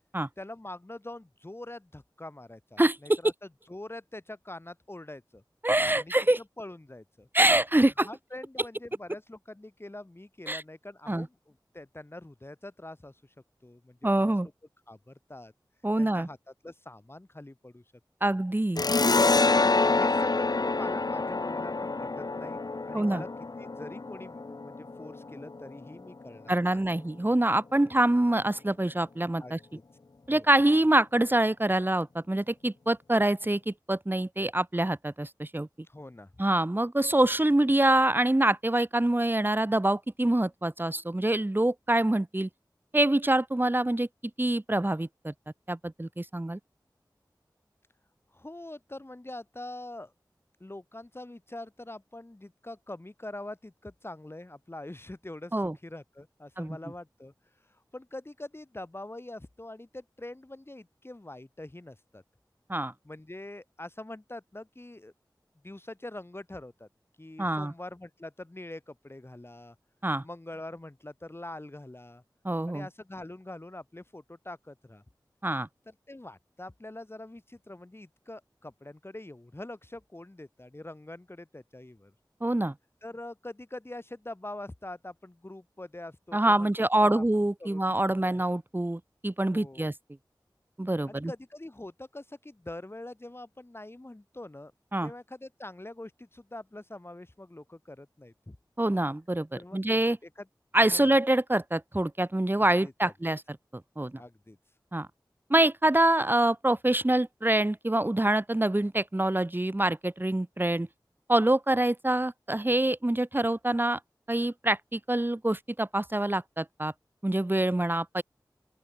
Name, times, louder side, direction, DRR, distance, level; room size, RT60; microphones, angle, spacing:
voice 1, 0.4-3.3 3.7-5.4 5.9-6.1 6.6-7.3 7.8-13.3 13.6-14.0 14.2-14.3 14.9-15.5 16.0-16.4 16.6-17.8 18.2-18.4 19.3-23.3 23.6-26.8 29.4-29.8 30.3-30.5 35.8-36.3 48.3-50.1 50.6-57.3 57.6-62.2 63.0-65.1 65.6-66.9 67.2-69.7 70.2-72.2 72.7-75.0 75.9-82.1 83.0-87.2 87.6-88.4 89.5-89.9 91.1-94.7 95.0-98.6 99.6-100.5 100.9-101.1 102.6-103.1 104.2-104.6, left 1 dB, 30° left, 4.9 m, -44 dB
voice 2, 2.8-3.2 5.6-6.4 7.3-8.1 10.5-10.6 11.1-11.3 14.0-14.5 15.8-16.3 18.2-18.8 22.9-23.2 26.5-29.6 30.3-35.7 36.4-42.5 42.9-44.1 44.4-45.3 45.7-46.6 55.5-55.7 56.6-56.8 62.7-62.9 67.4-67.7 70.0-70.2 72.4-72.9 75.4-75.7 82.4-82.7 86.3-89.9 90.8-91.3 94.9-95.1 98.8-99.5 99.7-100.2 100.7-103.4 104.0-104.2 104.9-105.1 105.5-110.9 111.3-114.0 114.3-116.9 117.2-118.2, right 1 dB, 25° right, 2.7 m, -25 dB
sound 1, 18.8-25.9, left 3 dB, 60° left, 1.1 m, -27 dB
open air
wide cardioid pair, 65°, 8 cm